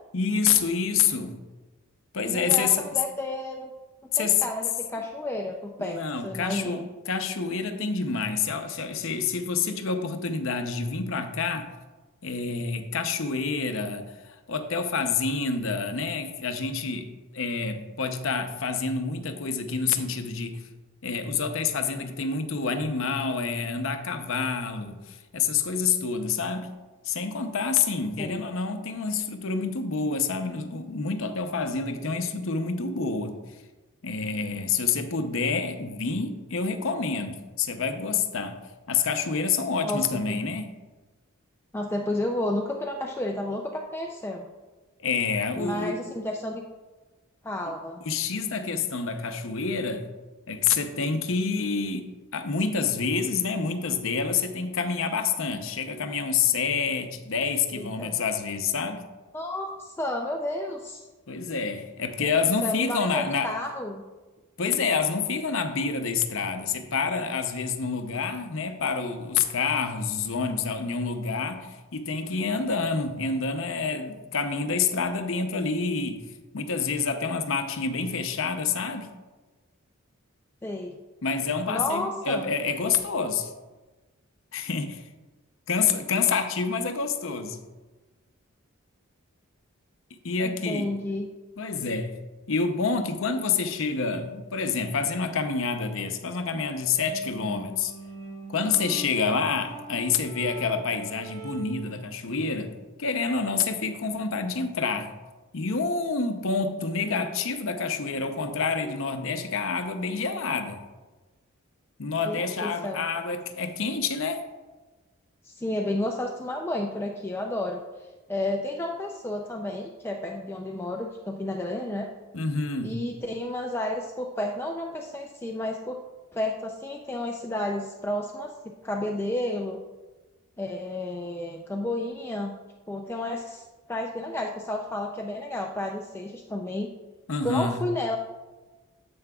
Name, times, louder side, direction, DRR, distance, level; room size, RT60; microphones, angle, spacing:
voice 1, 0.1-1.4 2.1-3.0 4.1-4.5 5.8-11.7 12.2-20.7 21.0-26.7 27.0-33.4 34.0-38.6 38.9-40.7 45.0-45.9 48.1-50.1 50.5-59.0 61.3-63.5 64.6-76.2 76.5-79.1 81.2-83.5 84.5-85.0 85.7-87.6 90.1-90.9 91.6-92.2 92.5-97.9 98.5-105.1 105.5-110.8 112.0-114.4 122.3-123.1 137.3-137.8, left 5 dB, 65° left, 7 dB, 0.7 m, -28 dB
voice 2, 2.2-3.7 4.2-6.9 28.2-28.5 39.8-40.4 41.7-44.5 45.5-46.7 47.4-48.0 57.7-58.1 59.3-61.1 62.2-62.3 62.6-64.0 80.6-80.9 81.7-82.5 90.4-91.3 112.2-113.0 115.4-122.1 122.8-126.0 126.3-129.8 130.6-132.5 132.9-136.9 137.4-138.2, left 1 dB, 10° left, 1 dB, 0.4 m, -31 dB
sound 1, 96.9-101.9, right 4 dB, 75° right, 1.7 m, -42 dB
9.5 x 7.7 x 2.3 m, 1.2 s
head